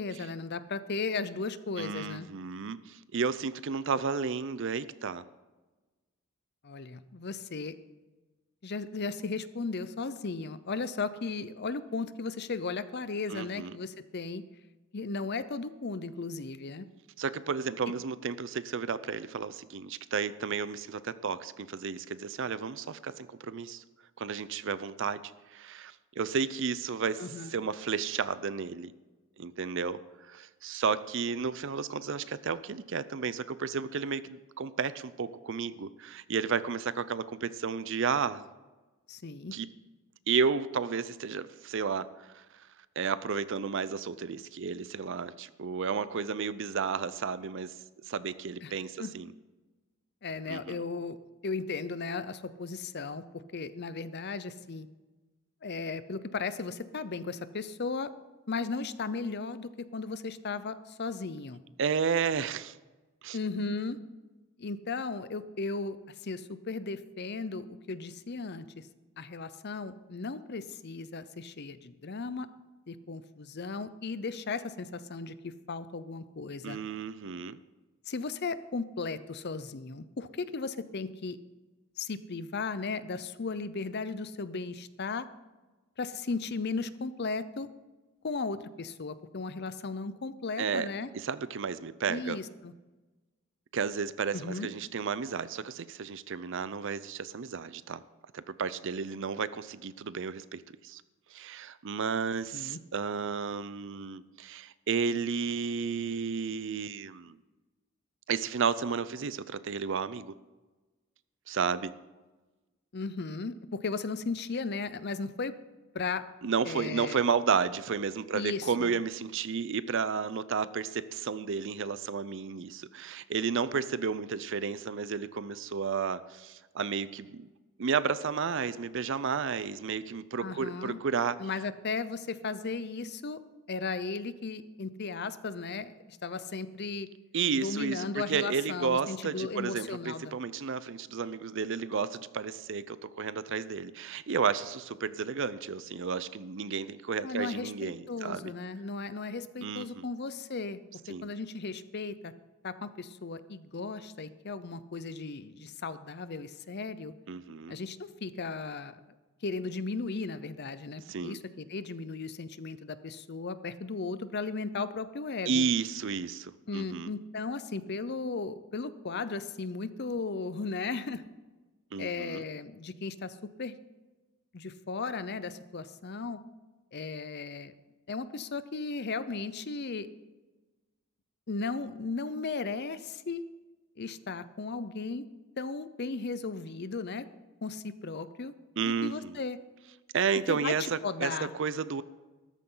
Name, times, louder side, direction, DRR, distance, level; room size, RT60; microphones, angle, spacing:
voice 1, 0.0-2.3 6.6-7.8 8.6-14.4 14.9-16.9 27.2-27.6 39.1-39.5 48.6-49.1 50.2-51.2 51.4-53.2 53.5-54.9 55.6-58.1 58.5-61.6 63.3-64.0 64.6-66.0 66.2-68.8 69.2-72.5 72.9-76.8 78.1-81.4 82.0-85.3 86.0-87.7 88.2-91.1 92.1-92.7 94.3-94.7 102.5-102.8 112.9-115.5 115.9-116.2 116.6-117.2 118.3-118.9 130.4-131.0 131.4-133.4 133.7-137.1 137.5-140.4 147.2-150.8 151.2-152.3 152.6-157.1 157.7-159.0 159.4-165.6 166.7-171.2 172.0-173.7 174.5-176.4 176.9-177.7 178.1-180.1 181.5-183.4 184.0-185.2 185.6-187.3 187.6-188.5 188.8-189.6 190.5-191.5, left 4 dB, 50° left, 14 dB, 0.6 m, -36 dB
voice 2, 1.8-5.2 13.3-13.7 17.2-23.8 24.2-28.9 29.4-30.0 30.3-38.5 39.5-39.7 40.3-42.4 43.0-47.7 48.1-49.3 50.5-50.8 61.8-62.8 63.2-63.4 76.6-77.6 90.6-92.4 93.7-98.0 98.3-101.0 101.3-107.4 108.3-110.3 111.5-111.9 116.4-127.5 127.8-131.4 137.3-148.5 149.6-150.1 151.1-151.3 157.3-157.8 161.1-161.4 165.5-167.1 171.9-172.4 188.8-189.4 190.1-192.0, right 6 dB, 60° right, 16 dB, 0.5 m, -32 dB
13.5 x 13.5 x 3.9 m, 1.2 s
head